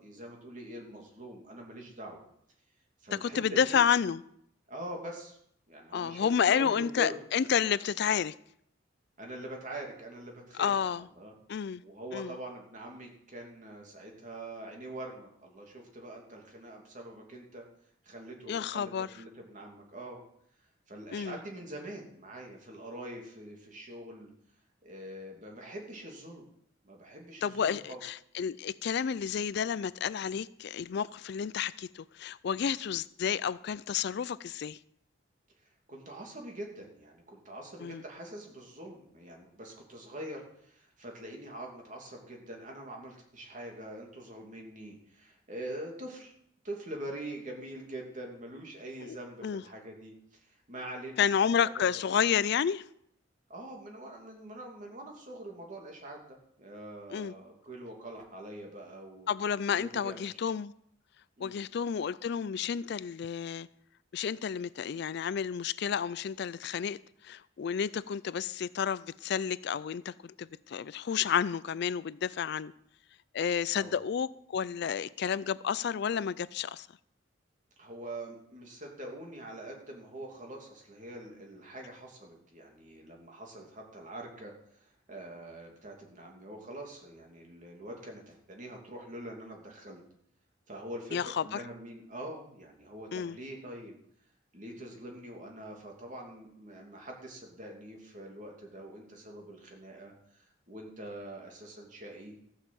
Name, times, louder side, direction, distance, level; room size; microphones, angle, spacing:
voice 1, 0.0-2.2 3.0-3.8 4.7-5.4 5.7-7.1 9.2-10.8 11.1-11.3 11.8-17.6 18.0-20.2 20.9-24.3 24.8-26.5 26.8-28.0 35.9-46.3 46.6-51.3 51.6-52.0 53.5-59.3 59.7-60.2 61.4-61.6 73.7-73.9 77.8-90.0 90.7-93.9 94.5-102.4, right 1 dB, 40° right, 2.8 m, -44 dB
voice 2, 3.2-4.2 5.9-8.3 10.6-11.1 11.5-11.8 12.1-12.3 18.5-19.1 21.1-21.4 27.4-34.8 37.8-38.0 49.0-49.2 49.4-49.6 51.2-52.9 57.1-57.3 59.3-60.7 61.4-63.7 64.1-67.0 67.2-72.7 73.3-76.9 91.1-91.6 93.1-93.4, left 7 dB, 60° left, 0.4 m, -30 dB
14.5 x 6.6 x 7.7 m
head